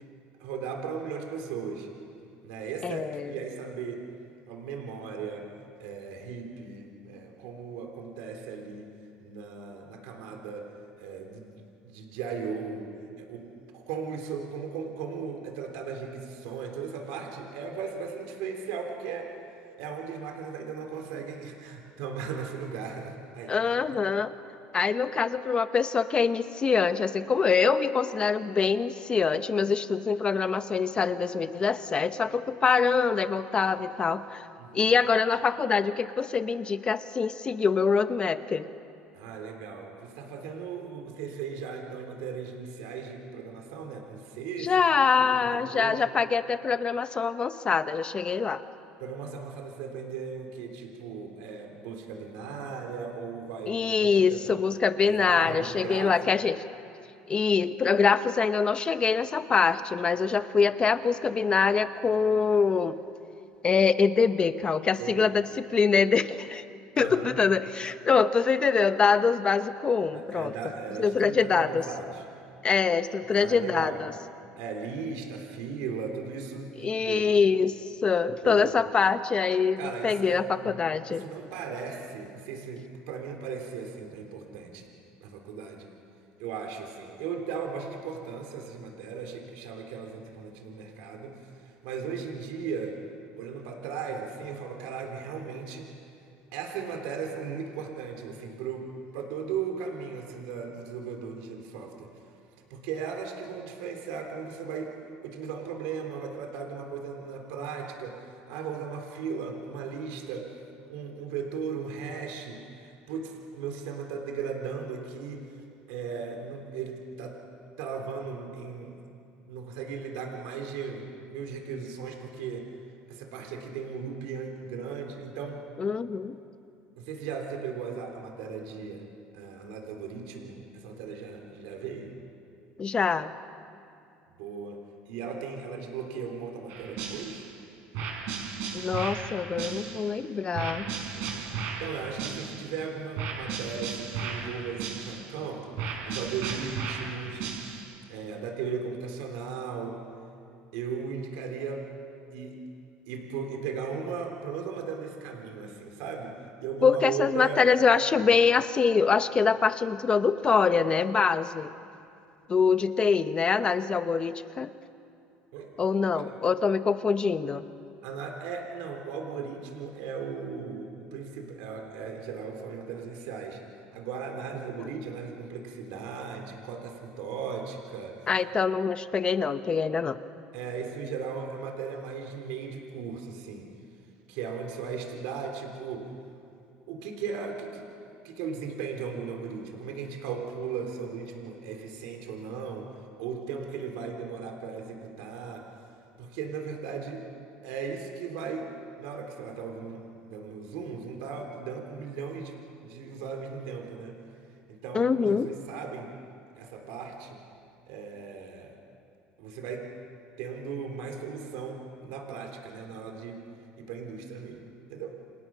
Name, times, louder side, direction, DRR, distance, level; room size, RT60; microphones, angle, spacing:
voice 1, 0.4-1.9 2.4-4.0 4.5-5.5 5.8-8.9 9.2-10.7 11.0-12.9 13.2-13.4 13.7-19.3 19.8-23.7 34.6-34.9 39.1-44.7 45.3-46.0 49.0-54.5 55.0-56.4 64.9-65.3 66.9-67.4 70.1-72.2 73.3-74.0 74.6-77.3 78.4-78.9 79.8-80.8 81.1-84.9 85.2-85.9 86.4-93.0 93.3-95.9 96.5-98.8 99.1-102.1 102.7-104.9 105.2-110.5 110.9-115.4 115.9-117.4 117.8-119.0 119.5-122.6 123.1-125.6 127.0-129.0 129.3-132.1 134.4-134.8 135.1-137.5 141.1-141.5 141.8-147.8 148.1-150.0 150.7-151.8 152.3-152.6 153.1-156.3 156.6-157.6 165.5-165.7 166.1-166.2 168.0-173.6 173.9-178.3 180.5-183.7 184.3-186.0 186.9-192.8 193.2-195.6 196.2-197.2 197.6-198.7 199.0-202.5 202.8-204.1 204.7-206.1 206.6-207.4 207.9-208.7 209.4-209.8 210.4-213.4 213.8-214.6 214.9-215.1, right 6 dB, 90° right, 3 dB, 3.5 m, -37 dB
voice 2, 2.8-3.3 23.5-24.3 24.7-34.5 34.7-38.7 44.6-48.6 53.7-56.6 57.3-63.0 63.6-66.6 67.0-70.5 71.0-71.8 72.6-74.1 76.8-77.7 78.0-81.2 125.8-126.4 132.8-133.3 138.7-140.9 156.8-161.7 162.5-164.7 165.8-167.6 178.3-180.2 204.9-205.5, left 5 dB, 25° left, 11 dB, 1.0 m, -24 dB
sound 1, 136.7-137.6 137.9-140.2 140.6-142.8 143.2-145.4 145.8-148.0, right 6 dB, 75° right, 5.2 m, -35 dB
29.5 x 28.0 x 6.3 m, 2.5 s
cardioid pair, 140°, 4 cm